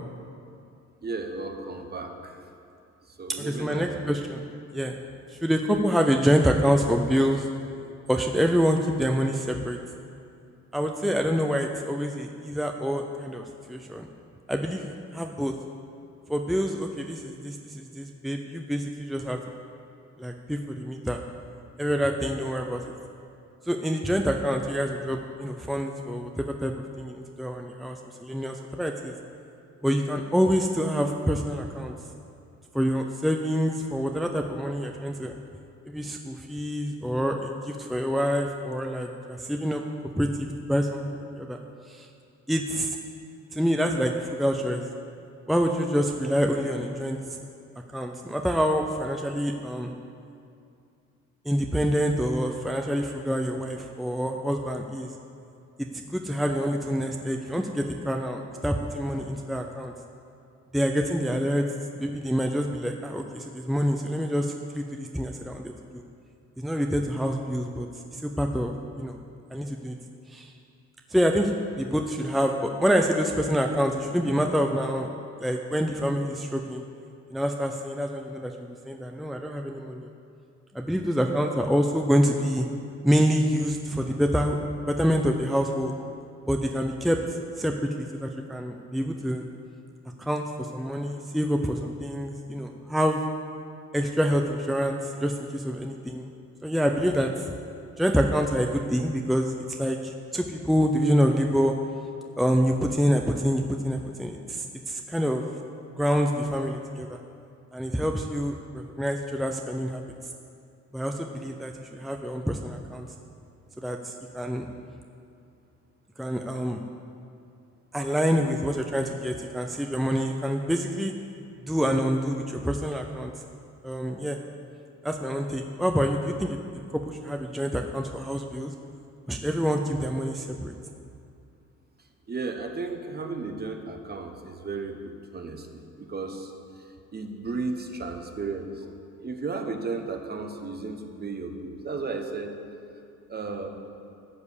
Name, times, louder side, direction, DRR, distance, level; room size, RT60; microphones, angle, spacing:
voice 1, 1.0-2.4 3.2-3.9 132.3-136.5 137.1-138.8 139.2-142.5 143.3-143.7, right 3 dB, 30° right, 5 dB, 1.2 m, -34 dB
voice 2, 3.4-4.4 4.7-5.0 5.3-7.5 8.1-9.8 10.7-14.1 14.5-15.5 16.3-19.4 20.2-21.2 21.8-22.9 23.7-29.1 29.8-31.9 32.7-35.4 35.9-39.8 40.2-41.0 41.3-41.6 41.9-42.1 42.5-43.0 43.5-44.8 45.5-47.4 47.9-50.0 51.4-55.1 55.8-59.9 60.7-61.7 62.0-66.0 66.6-67.9 68.1-69.2 69.5-70.0 70.3-70.5 71.1-75.1 75.4-76.8 77.3-80.1 80.7-82.7 83.0-84.6 84.8-85.9 86.5-87.2 87.6-89.5 90.2-93.2 93.9-96.3 96.6-97.3 98.0-101.7 102.4-105.4 106.0-107.2 107.7-110.0 110.9-113.1 113.8-114.7 116.2-116.8 117.9-121.1 121.7-123.3 123.8-124.4 125.0-126.6 126.9-128.7 129.3-130.7, equal, ahead, 3 dB, 0.7 m, -26 dB
13.5 x 5.2 x 8.3 m, 2.5 s
cardioid pair, 90°, 30 cm